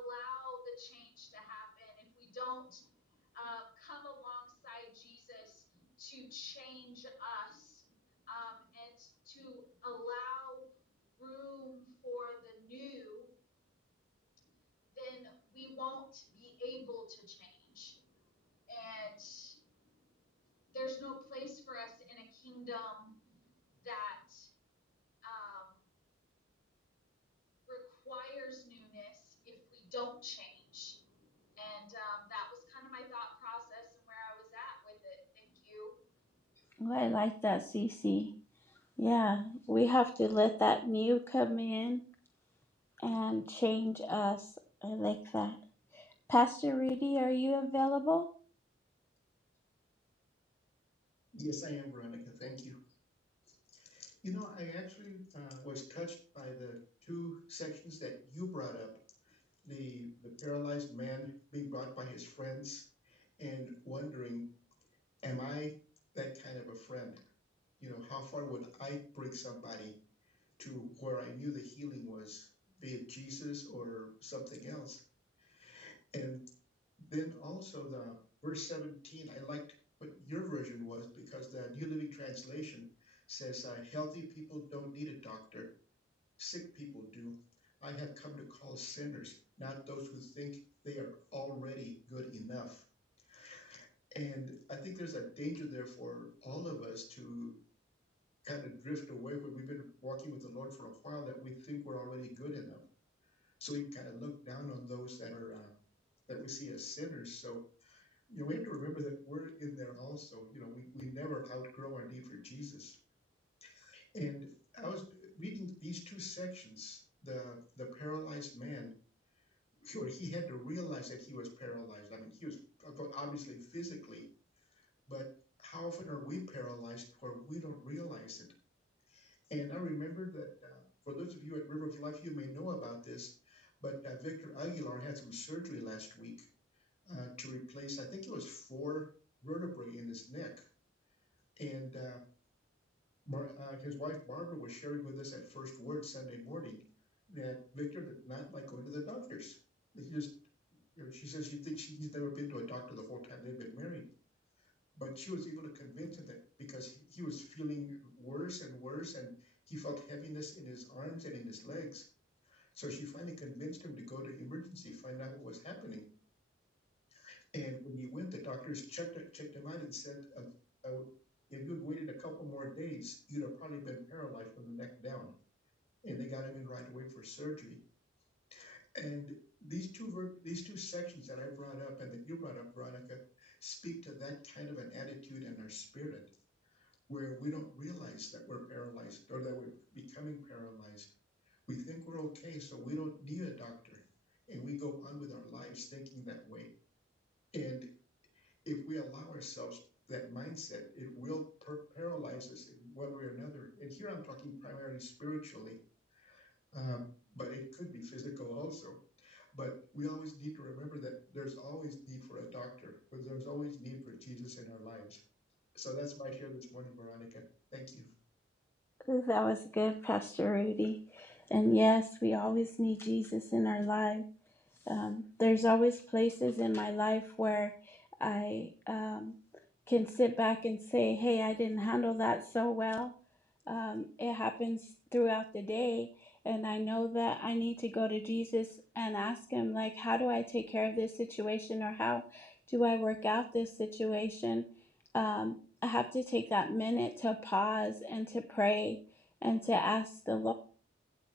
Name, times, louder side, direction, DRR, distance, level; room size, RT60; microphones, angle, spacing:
voice 1, 0.0-2.9 3.3-7.8 8.3-10.7 11.2-13.3 15.0-17.9 18.7-19.6 20.7-23.1 23.8-24.5 25.2-25.8 27.7-35.9, left 3 dB, 50° left, 1 dB, 5.9 m, -47 dB
voice 2, 36.8-38.3 39.0-42.0 43.0-44.5 44.8-45.6 45.9-48.3 219.1-224.2 224.8-229.4 229.9-233.1 233.7-244.6 245.1-245.6 245.8-249.0 249.4-250.5, left 1 dB, 15° left, 6 dB, 0.7 m, -32 dB
voice 3, 51.3-52.8 53.7-58.9 59.2-64.5 65.2-65.7 66.1-67.2 67.8-69.9 70.6-72.5 72.8-75.0 75.4-76.5 77.0-79.6 80.0-85.7 86.4-87.4 87.8-90.6 90.8-92.8 93.3-97.6 98.4-102.8 103.4-105.7 106.3-113.0 113.6-118.9 119.8-124.3 125.1-125.3 125.6-128.5 129.1-136.5 137.1-139.1 139.4-140.7 141.6-142.2 143.3-146.8 147.3-149.6 149.9-150.3 150.9-154.1 154.9-162.0 162.5-166.1 167.1-170.5 170.8-171.1 171.5-175.3 176.0-177.8 178.5-186.2 186.8-191.1 191.7-194.0 194.5-196.7 197.5-197.9 198.4-199.8 200.1-205.8 206.1-215.2 215.7-217.4 217.7-218.1, left 1 dB, 35° left, 1 dB, 5.3 m, -44 dB
16.0 x 8.5 x 3.1 m, 0.39 s
head